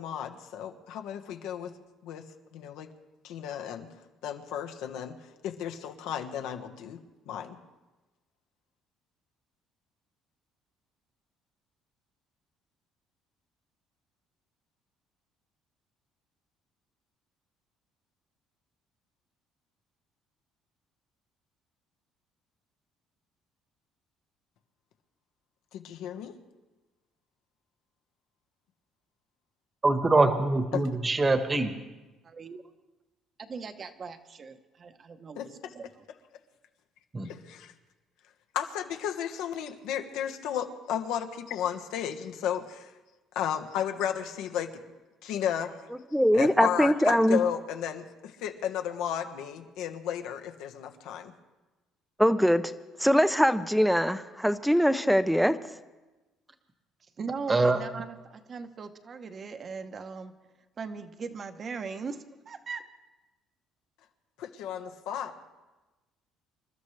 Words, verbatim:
mods. So how about if we go with, with, you know, like Gina and them first, and then if there's still time, then I will do mine. Did you hear me? I was going to share Pete. Sorry. I think I got raptured. I, I don't know what's going on. I said because there's so many, there, there's still a, a lot of people on stage, and so um, I would rather see like Gina Okay, and I Mara think type um go, and then fit another mod me in later if there's enough time. oh good. So let's have Gina. Has Gina shared yet? No, but Uh, now I, I kind of feel targeted, and um, let me get my bearings. Put you on the spot.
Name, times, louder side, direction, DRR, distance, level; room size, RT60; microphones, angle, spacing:
voice 1, 0.0-1.7 2.0-2.2 2.5-2.9 3.2-3.9 4.2-5.1 5.4-7.0 7.3-7.6 25.7-26.4 30.7-30.8 35.4-35.5 37.2-37.7 38.5-42.9 43.3-44.7 45.2-45.7 46.3-51.3 64.4-65.3, left 9 dB, 85° left, 5 dB, 1.4 m, -33 dB
voice 2, 29.8-31.7 37.1-37.3 57.5-57.8, right 2 dB, 20° right, 7 dB, 1.3 m, -23 dB
voice 3, 32.2-32.6 33.4-36.0 57.2-60.3 60.8-62.8, right 5 dB, 35° right, 8 dB, 1.0 m, -39 dB
voice 4, 46.1-47.4 52.2-52.7 53.0-55.6, equal, ahead, 12 dB, 0.6 m, -22 dB
27.5 x 13.0 x 3.3 m, 1.1 s
cardioid pair, 120°, 0 cm